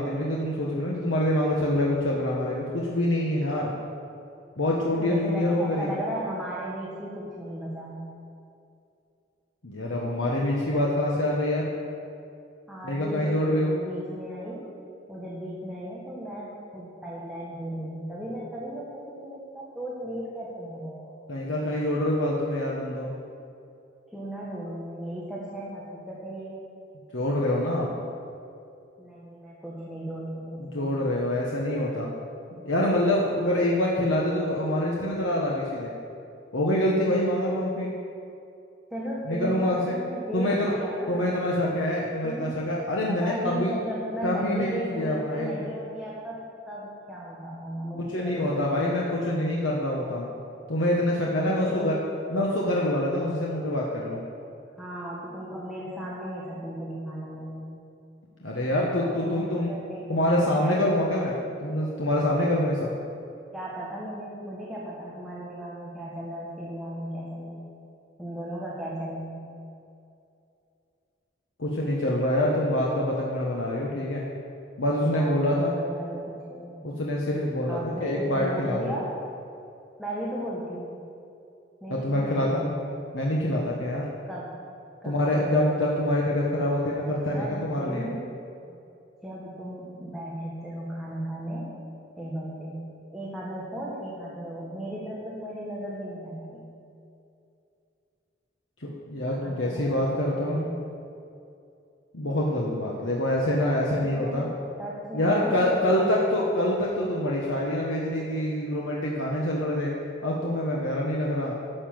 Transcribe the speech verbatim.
अभी तो तुम सोच रहे हो कि तुम्हारे दिमाग में चल रहा है, कुछ चल रहा है हमारे में, तो कुछ भी नहीं है यार। बहुत तो चोटियां मुझे लग चुकी है रहा है, तुम्हें। लग रहा है हमारे बीच भी कुछ नहीं बचा है। यार अब हमारे बीच की बात कहाँ से आ गई यार? आ निकल रही कहीं जब और रहे तुम हो। बीच में आई, वो जब बीच में आई है तो मैं खुद साइड लाइन हो रही थी, तभी मैं तभी मैं सोची तुम मेरे साथ रोज लीड कैसे हो रहे हो। कहीं का कहीं और रहे हो फालतू में यार तुम तो। क्यों ना ढूंढूं मैं, यही सच है, हकीकत है यही। जोड़ रहे हो ना? नहीं, मैं कुछ नहीं जोड़ रही, कुछ नहीं जोड़ जोड़ रहे हो, रही। ऐसा नहीं होता। यार मतलब अगर एक बार खिला दे तो हमारे रिश्ते में दरार आ गई सीधे। हो गई गलती, वही मांगा माफी। चलो निकलो तुमने वहां से। तुमने तुम्हें देख इतना लिया ना। तुम्हें इतना शक है, तुम्हें इतना तुम शक है? अरे मैंने पता नहीं कभी है, जब मैं कभी अपने नहीं किया रिश्ते में भाई। नहीं होती आपका, तब क्या होता होगा मुझे कुछ नहीं ये होता बताओ। भाई, मैं कुछ नहीं कर रहा होता। तुम्हें इतना शक है ना, मैं उसको घर मैं उसको घर बुला लेता हूँ, उसी से मुंह पे बात कर लो। हाँ, तो तुम अब मेरे सामने ये सब तुमको दिखाना नहीं है। अरे यार तु, तु, तुम तुम मैं देखती तुम्हारे हूँ। सामने करूंगा क्या मैं? तुम तुम्हारे सामने करूंगा ये सब? क्या पता, मुझे मुझे क्या पता तुम्हारे दिमाग में क्या चल रहा है, उसके दिमाग में क्या चल रहा है, तुम दोनों का क्या चल रहा है। कुछ नहीं चल रहा यार, तुम बात में बतंगड़ बना रही हो, ठीक है? बस उसने बात बोला में था। बतंगड़ में कुछ नहीं है। उसने सिर्फ बोला हाँ, था कि तो एक उसने बाइट बोल खिला दो। दिया। मैं भी तो बोलती हूँ, नहीं तब तो मैं बोलती। खिलाता। मैं नहीं खिलाता क्या यार? कब? कब तुम्हारे खिलाया? जब जब तुम्हारी तबीयत खराब होती है मैं करता नहीं जब क्या तुम्हारे लिए? तुम जब तुम बैठे थे हो खाना खाने टेबल पे, एक हाथ में फोन एक हाथ में वो, मेरी तरफ तो तुम्हारी नजर भी नहीं जाती थी। चुप यार, तुम अब कैसी बोल बात रहे करते हो ना। बहुत गलत बात है। देखो ऐसे ना, ऐसे नहीं सच होता। में, सच में यार कल गलत कल बात तक है। तो कल तक तो तुम बड़ी शायरियां भेज रही थी, रोमांटिक गाने चल रहे थे। अब तुम्हें मैं प्यारा नहीं लग रहा।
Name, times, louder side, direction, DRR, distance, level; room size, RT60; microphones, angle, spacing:
voice 1, 0.0-3.7 4.6-5.9 9.6-11.7 12.8-13.7 21.3-23.1 27.1-27.9 30.6-32.1 32.6-35.9 36.5-37.9 39.3-40.0 40.3-40.7 41.1-43.7 44.2-45.6 48.1-50.3 50.7-52.0 52.3-54.2 58.4-59.7 60.1-62.9 71.6-74.2 74.8-75.8 76.8-79.0 81.9-82.7 83.1-84.0 85.0-88.1 98.8-100.6 102.1-104.5 105.1-109.9 110.2-111.6, left 1 dB, 90° left, -3 dB, 1.4 m, -26 dB
voice 2, 5.0-8.1 12.7-14.7 15.1-21.2 24.1-26.6 29.0-31.0 38.9-41.5 42.2-42.6 43.1-49.0 51.5-51.9 54.8-57.7 58.7-61.1 63.5-67.7 68.2-69.5 75.1-76.9 77.7-79.1 80.0-81.0 81.8-82.7 84.3-84.5 85.0-85.7 87.1-88.3 88.6-88.8 89.2-91.7 92.2-92.8 93.1-96.7 99.4-100.0 100.4-100.8 104.0-104.5 104.8-106.1, right 1 dB, ahead, -7 dB, 1.7 m, -36 dB
12.5 x 6.8 x 7.8 m, 2.6 s
head